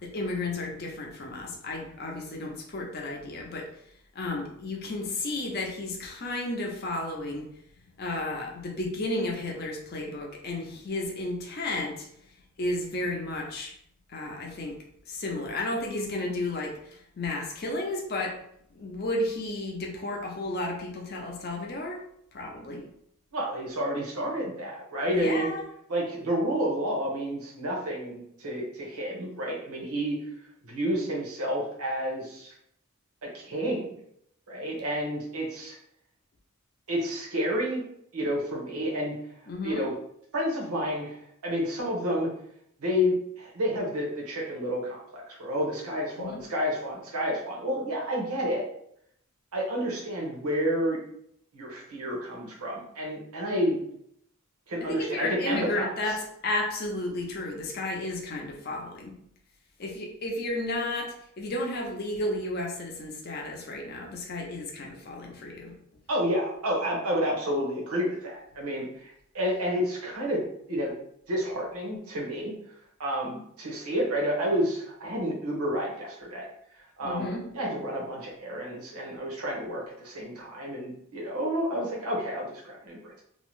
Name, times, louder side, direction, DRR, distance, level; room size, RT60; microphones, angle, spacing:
voice 1, 0.0-3.7 4.1-7.5 8.0-12.1 12.6-13.7 14.1-14.8 15.1-18.4 18.7-22.0 22.3-22.9 25.1-25.6 39.5-39.9 46.2-46.5 54.8-59.2 59.8-65.8 77.0-77.4, left 2 dB, 45° left, 0 dB, 0.5 m, -33 dB
voice 2, 23.3-25.5 25.9-30.2 30.6-32.5 33.2-34.0 34.5-35.7 36.9-37.8 38.1-39.1 39.6-39.9 40.3-41.2 41.4-42.3 42.8-48.6 49.5-51.0 51.5-53.8 54.7-55.9 66.1-70.4 70.7-70.9 71.3-72.5 73.0-76.5 77.0-83.2, equal, 90° right, -3 dB, 0.8 m, -30 dB
2.7 x 2.0 x 3.0 m, 0.71 s
head